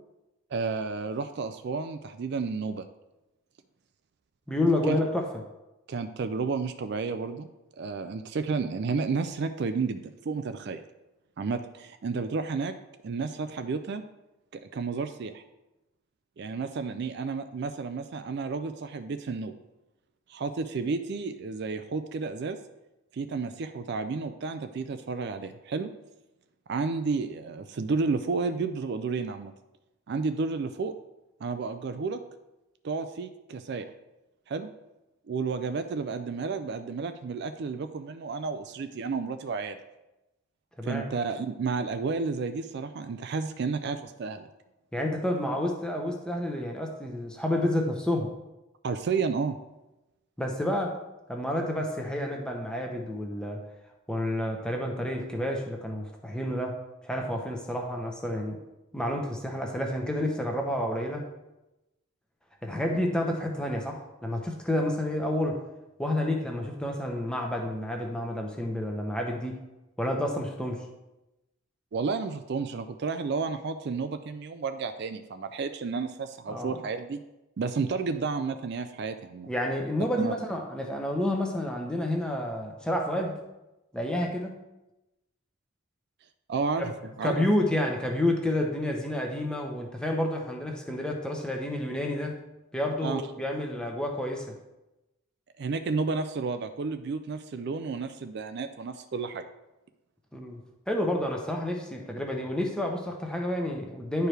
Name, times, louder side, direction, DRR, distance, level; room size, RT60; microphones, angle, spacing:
voice 1, 0.5-2.9 4.9-5.0 5.9-7.5 7.8-10.8 11.4-12.7 13.0-14.0 14.7-15.4 16.4-19.5 20.3-22.6 23.1-25.9 26.7-29.5 30.1-30.9 31.4-32.2 32.8-33.9 34.5-34.7 35.3-39.8 40.8-44.5 48.8-49.6 71.9-77.2 77.6-79.5 80.2-80.3 86.5-87.4 93.0-93.2 95.6-99.4, right 4 dB, 50° right, 9 dB, 0.4 m, -31 dB
voice 2, 4.5-5.3 40.8-41.0 44.9-48.3 50.4-51.0 51.3-53.6 54.1-56.8 57.0-58.6 58.9-61.2 62.6-65.6 66.0-69.6 70.0-70.8 76.5-76.8 79.5-83.4 83.9-84.6 86.8-86.9 87.2-92.4 92.7-94.6 100.3-100.6 100.9-104.3, left 1 dB, 5° left, 1 dB, 0.8 m, -29 dB
10.5 x 4.6 x 3.3 m, 0.98 s
head